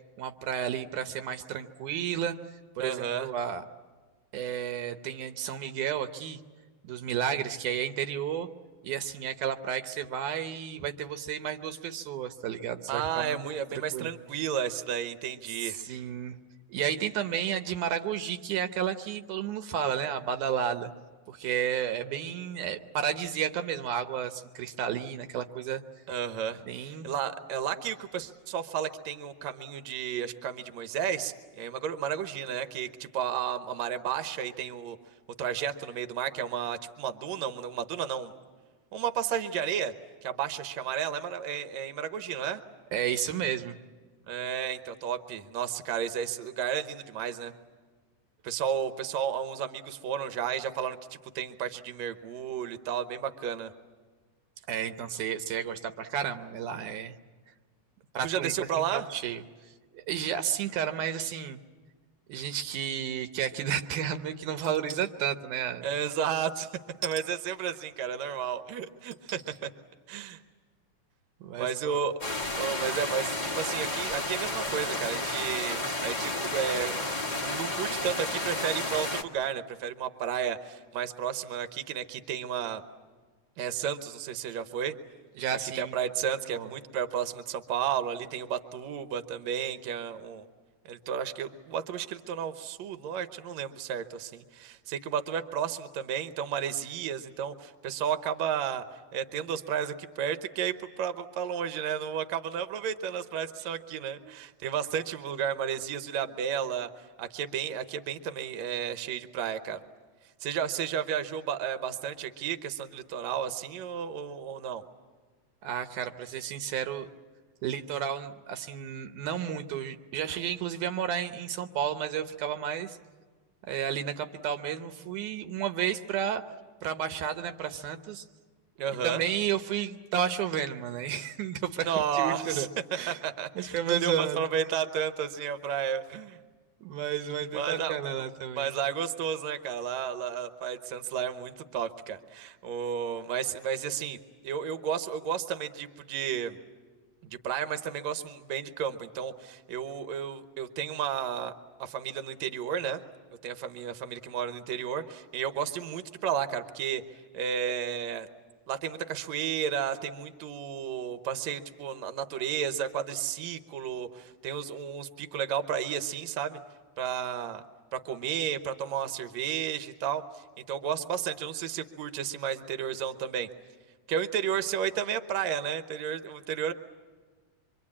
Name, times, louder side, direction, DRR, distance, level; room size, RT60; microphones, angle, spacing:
voice 1, 0.2-3.6 4.3-6.4 6.8-8.5 8.8-13.6 13.9-14.1 15.6-16.4 16.7-20.9 21.3-25.8 26.7-27.1 42.9-43.8 54.7-57.1 58.1-59.4 59.9-61.6 62.3-65.9 70.2-70.3 71.4-72.0 85.4-86.0 86.5-86.7 103.6-103.7 104.2-104.3 115.6-117.1 117.6-123.0 123.7-126.4 126.8-128.2 129.0-132.7 133.0-133.2 133.6-134.4 136.8-138.7, right 9 dB, 90° right, 8 dB, 2.5 m, -32 dB
voice 2, 2.8-3.3 12.9-16.0 26.1-35.0 35.4-38.3 38.9-39.9 40.2-42.6 44.3-47.5 48.4-51.0 51.4-53.7 58.2-59.1 65.8-69.7 70.1-70.4 71.6-72.1 72.6-77.0 77.4-82.8 83.6-84.9 85.5-90.5 90.9-109.8 110.4-114.8 128.8-129.2 131.8-132.7 133.1-136.4 137.5-137.9 138.6-144.2 144.4-146.6 147.2-151.5 151.8-153.0 153.4-157.0 157.3-158.3 158.7-166.6 167.0-167.6 167.9-173.5 174.1-176.7, right 8 dB, 70° right, 9 dB, 2.2 m, -32 dB
sound 1, 64.6-65.1 67.0-67.3 68.2-68.3 69.1-69.6 70.1-70.2, right 10 dB, 55° right, 1.8 m, -40 dB
sound 2, 72.2-79.2, left 2 dB, 70° left, 0.4 m, -32 dB
25.0 x 25.0 x 8.6 m, 1.4 s
omnidirectional pair, 3.4 m